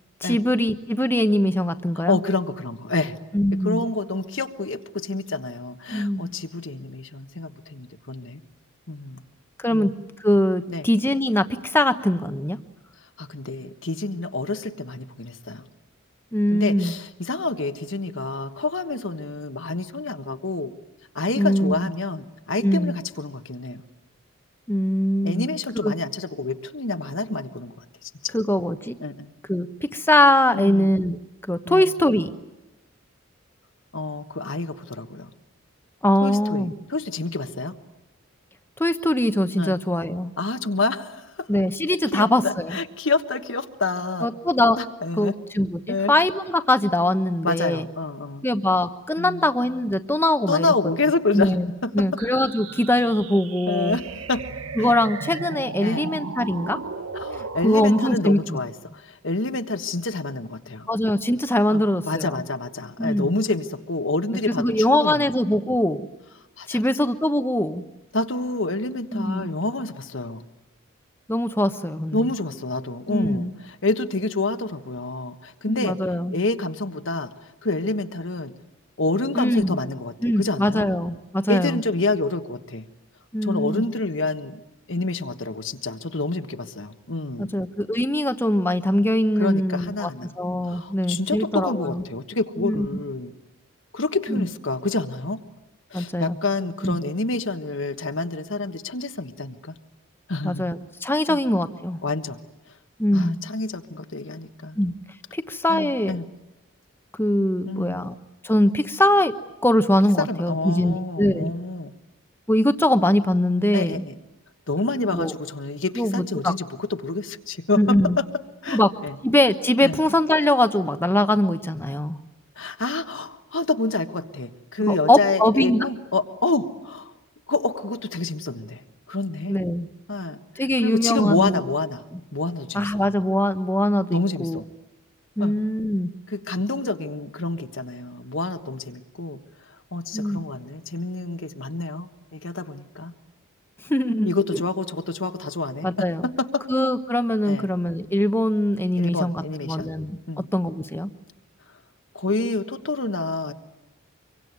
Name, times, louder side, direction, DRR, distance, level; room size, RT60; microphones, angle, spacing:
voice 1, 0.2-2.2 3.3-3.8 5.9-6.3 9.6-9.9 10.2-12.6 16.3-16.9 21.3-21.9 22.6-22.9 24.7-25.5 25.8-25.9 28.3-28.9 29.5-31.2 31.5-32.4 36.0-36.7 38.8-40.3 41.5-42.8 44.2-44.8 45.2-47.8 48.4-50.7 51.3-51.7 51.9-54.0 54.8-56.8 57.6-58.6 60.9-62.4 63.0-63.3 64.5-66.1 66.7-67.8 69.1-69.5 71.3-72.2 73.1-73.5 75.7-76.4 79.3-79.8 80.2-81.8 83.3-83.9 87.5-90.1 90.4-92.0 92.6-93.0 94.3-94.4 95.9-96.4 96.8-97.0 100.4-102.0 103.0-103.4 104.8-104.9 105.3-106.1 107.2-108.1 108.4-109.3 109.6-111.5 112.5-114.0 115.1-115.3 116.0-116.5 117.8-118.2 118.7-118.9 119.2-122.2 124.9-125.9 129.5-129.9 130.6-131.6 132.1-132.2 132.7-134.6 135.4-136.1 140.1-140.4 143.8-144.6 145.8-146.3 146.7-150.2 150.5-151.1, left 1 dB, 10° left, 10 dB, 1.0 m, -22 dB
voice 2, 1.9-3.2 3.6-8.4 8.9-9.2 9.7-9.9 10.7-10.8 13.2-15.6 16.5-20.7 21.1-23.8 25.2-28.3 29.0-29.3 30.5-30.9 31.6-31.9 33.9-35.3 36.2-37.7 39.6-39.7 40.4-41.5 42.1-44.3 44.8-45.3 45.9-46.1 47.4-48.5 49.2-49.4 50.5-51.6 51.8-52.0 53.7-54.0 54.3-54.4 54.8-54.9 55.8-56.1 57.1-60.9 61.7-65.3 66.6-66.8 68.1-70.4 72.1-73.5 73.8-76.0 76.3-78.5 79.0-80.1 80.4-80.9 81.5-82.9 83.4-84.6 84.9-87.5 89.4-90.3 90.7-93.3 93.9-95.4 95.9-99.7 100.3-100.6 101.3-101.4 102.0-102.4 103.1-104.8 105.7-106.2 107.6-108.0 110.2-111.9 113.7-114.2 114.7-118.0 118.6-119.1 119.8-120.0 122.6-127.1 127.5-128.8 129.1-129.6 130.1-130.4 130.8-132.0 132.3-133.1 134.1-134.6 135.4-135.6 136.3-139.4 139.9-143.1 144.2-145.9 147.5-147.7 149.0-149.9 150.3-150.5 152.1-153.5, left 3 dB, 65° left, 9 dB, 1.4 m, -27 dB
sound 1, 52.2-58.2, right 4 dB, 85° right, 1.1 m, -35 dB
25.5 x 24.0 x 9.6 m, 0.96 s
head